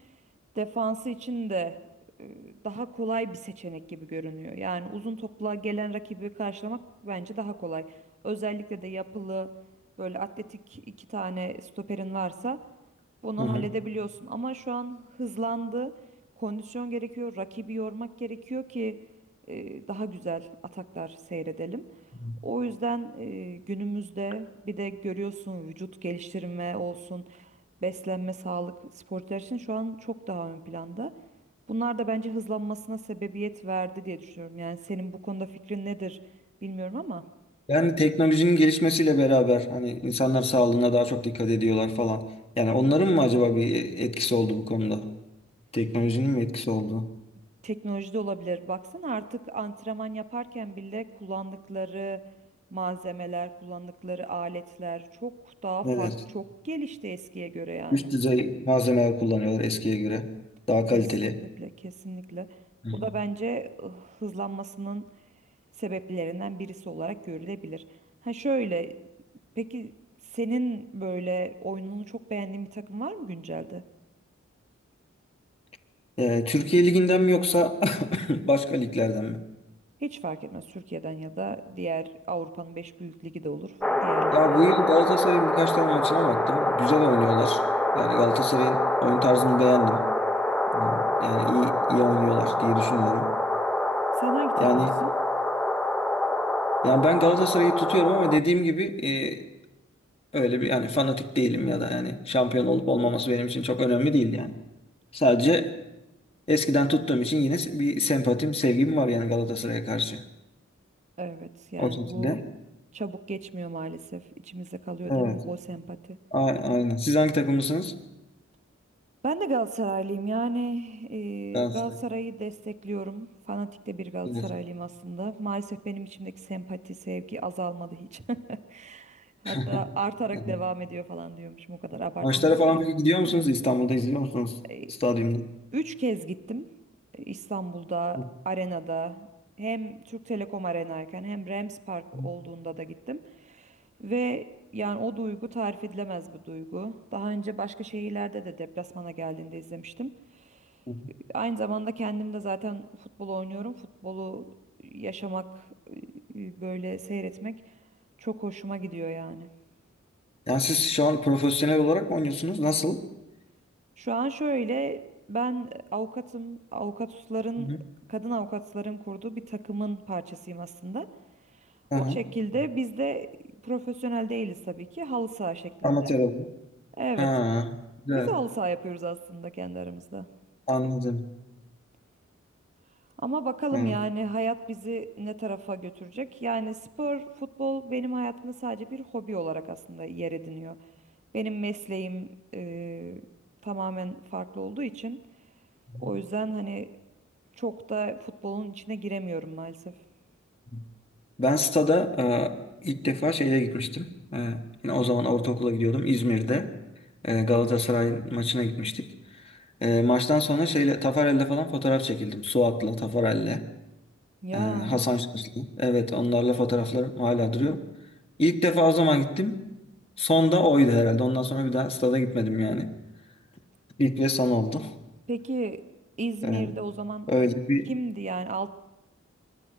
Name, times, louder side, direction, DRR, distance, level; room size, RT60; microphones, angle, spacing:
voice 1, 0.5-1.8 2.2-7.8 8.2-9.5 10.0-10.8 11.1-12.6 13.2-15.9 16.4-19.0 19.5-21.8 22.4-27.5 27.8-28.7 29.1-31.1 31.7-36.2 36.6-37.2 47.6-52.2 52.7-58.1 60.9-61.0 61.3-62.5 62.9-65.0 65.8-67.8 68.2-68.9 69.6-69.9 70.3-73.8 80.0-84.6 94.2-95.1 111.2-112.4 112.9-116.2 119.2-132.6 134.7-134.9 135.7-136.7 137.1-138.2 138.4-139.3 139.6-143.7 144.0-144.4 144.7-150.1 151.3-154.5 154.9-156.0 156.3-157.5 158.2-159.5 164.0-165.0 165.3-167.8 168.1-171.1 171.9-173.3 173.6-176.0 177.0-177.3 178.1-180.3 183.2-190.8 191.3-193.2 193.6-195.2 196.0-196.9 197.6-199.9 214.4-215.0 225.3-225.8 226.2-227.3 227.9-228.7, right 3 dB, 35° right, 12 dB, 0.8 m, -33 dB
voice 2, 37.7-42.2 42.6-45.1 45.7-47.0 55.8-56.1 57.9-60.3 60.7-61.4 62.8-63.0 76.2-79.4 84.3-87.6 87.9-90.0 90.7-93.3 94.6-94.9 96.8-99.4 100.3-104.5 105.1-105.7 106.5-110.2 111.8-112.4 115.1-115.4 116.3-117.9 121.5-121.8 124.3-124.5 129.4-129.8 130.5-130.6 132.2-134.6 135.0-135.5 142.1-142.3 150.9-151.0 160.5-163.0 167.6-167.8 171.9-172.2 175.8-176.5 177.2-177.7 178.1-178.3 180.7-181.2 183.7-183.9 195.9-196.1 200.7-200.8 201.4-202.6 202.8-206.7 207.2-209.1 209.8-213.7 214.5-217.8 218.4-219.6 220.2-222.9 224.0-224.9 226.5-226.7 227.3-227.9, left 1 dB, 30° left, 7 dB, 1.3 m, -24 dB
sound 1, 83.8-98.4, left 1 dB, 5° left, 0.8 m, -25 dB
25.5 x 13.0 x 9.6 m, 0.94 s
head